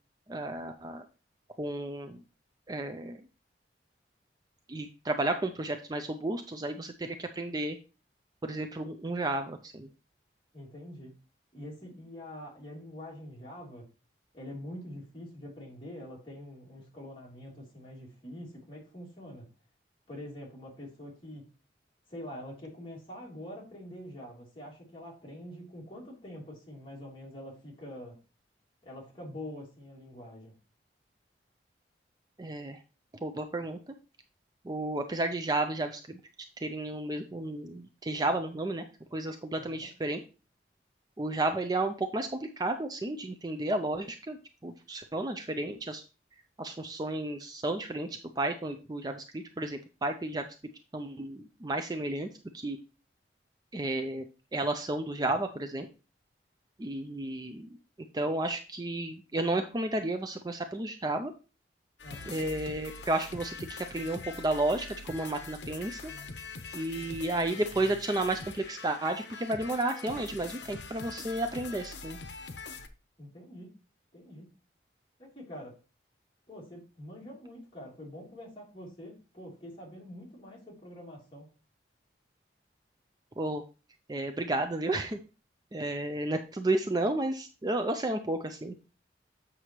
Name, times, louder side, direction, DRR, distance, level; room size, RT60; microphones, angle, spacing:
voice 1, 0.3-1.0 1.6-2.2 2.7-3.2 4.7-7.8 8.4-9.9 32.4-32.8 33.2-33.8 34.6-36.2 36.6-38.8 39.1-40.2 41.2-44.4 44.6-46.0 46.6-50.5 50.9-52.3 52.5-52.8 53.7-54.2 54.5-55.9 56.8-57.8 58.1-61.3 62.3-66.1 66.7-72.2 83.4-83.6 84.1-85.2 85.7-88.7, right 2 dB, 20° right, 6 dB, 0.4 m, -32 dB
voice 2, 10.5-11.1 11.5-13.9 14.3-19.5 20.1-21.4 22.1-28.2 28.8-30.5 39.6-39.9 62.0-62.4 73.2-73.7 74.1-74.5 75.2-75.7 76.5-81.5, left 1 dB, 25° left, -4 dB, 3.1 m, -45 dB
sound 1, 62.0-72.9, left 4 dB, 70° left, 0.8 m, -43 dB
8.2 x 6.1 x 3.0 m, 0.34 s
head